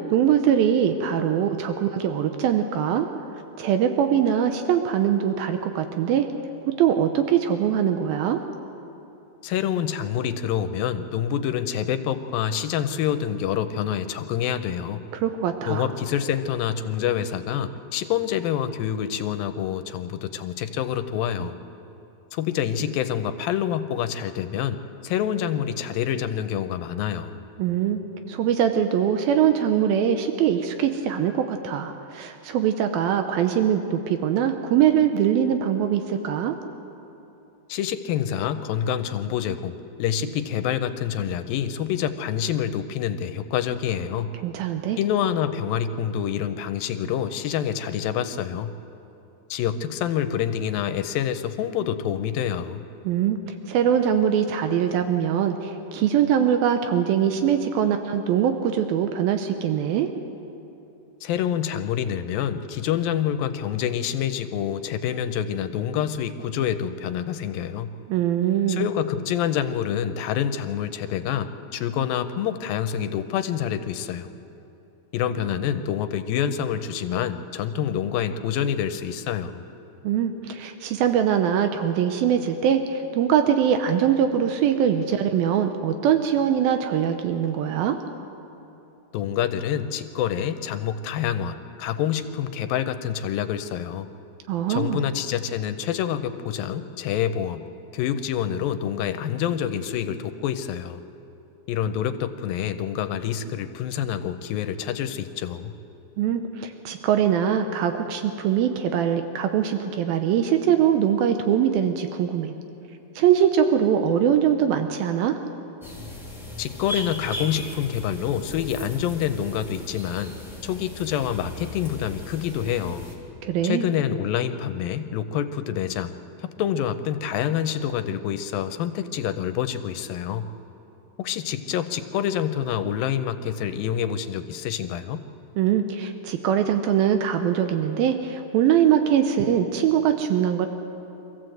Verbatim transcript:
농부들이 바로 적응하기 어렵지 않을까? 재배법이나 시장 반응도 다를 것 같은데 보통 어떻게 적응하는 거야? 새로운 작물이 들어오면 농부들은 재배법과 시장 수요 등 여러 변화에 적응해야 돼요. 그럴 것 같아. 농업기술센터나 종자회사가 시범 재배와 교육을 지원하고 정부도 정책적으로 도와요. 소비자 인식 개선과 판로 확보가 잘 되면 새로운 작물이 자리를 잡는 경우가 많아요. 음, 소비자들도 새로운 작물에 쉽게 익숙해지지 않을 것 같아. 소비자가 관심을 높이거나 구매를 늘리는 방법이 있을까? 시식 행사, 건강 정보 제공, 레시피 개발 같은 전략이 소비자 관심을 높이는 데 효과적이에요. 괜찮은데? 키노아나 병아리콩도 이런 방식으로 시장에 자리 잡았어요. 지역 특산물 브랜딩이나 에스엔에스 홍보도 도움이 돼요. 음, 새로운 작물이 자리를 잡으면 기존 작물과 경쟁이 심해지거나 농업 구조도 변할 수 있겠네. 새로운 작물이 늘면 기존 작물과 경쟁이 심해지고 재배 면적이나 농가 수익 구조에도 변화가 생겨요. 음, 수요가 급증한 작물은 다른 작물 재배가 줄거나 품목 다양성이 높아진 사례도 있어요. 이런 변화는 농업에 유연성을 주지만 전통 농가엔 도전이 될 수 있어요. 음, 시장 변화나 경쟁이 심해질 때 농가들이 안정적으로 수익을 유지하려면 어떤 지원이나 전략이 있는 거야? 농가들은 직거래, 작목 다양화, 가공식품 개발 같은 전략을 써요. 정부나 어. 지자체는 최저가격 보장, 재해보험, 교육 지원으로 농가의 안정적인 수익을 돕고 있어요. 이런 노력 덕분에 농가가 리스크를 분산하고 기회를 찾을 수 있죠. 음, 직거래나 가공식품이 개발, 가공식품 개발이 실제로 농가에 도움이 되는지 궁금해. 현실적으로 어려운 점도 많지 않아? 직거래나 가공식품 개발로 수익이 안정된 농가도 있지만 초기 투자와 마케팅 부담이 크기도 해요. 그래. 최근엔 온라인 판매, 로컬 푸드 매장, 협동조합 등 다양한 시도가 늘고 있어 선택지가 넓어지고 있어요. 혹시 직접 직거래 장터나 온라인 마켓을 이용해 보신 적 있으신가요? 음, 직거래 장터는 가본 적 있는데 온라인 마켓은 친구가 주문한 걸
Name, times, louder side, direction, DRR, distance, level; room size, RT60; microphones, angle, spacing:
voice 1, 0.1-3.1 3.6-6.3 6.8-8.4 15.1-15.9 27.6-28.0 28.3-36.6 44.4-45.0 53.0-60.1 68.1-68.9 80.0-88.0 94.5-95.0 106.2-112.5 113.2-115.4 123.4-123.9 135.6-140.7, right 9 dB, 80° right, 7 dB, 2.6 m, -22 dB
voice 2, 9.4-15.0 15.7-21.6 22.3-24.8 25.0-27.4 37.7-44.3 45.0-48.7 49.5-52.8 61.2-67.9 68.7-74.3 75.1-79.6 89.1-94.1 94.7-97.6 97.9-101.0 101.7-105.7 116.6-120.4 120.6-123.1 123.6-130.5 131.2-135.2, left 9 dB, 80° left, 9 dB, 2.5 m, -27 dB
sound 1, 115.8-123.1, left 1 dB, ahead, 3.1 m, -38 dB
24.5 x 15.5 x 7.8 m, 2.9 s
omnidirectional pair, 4.2 m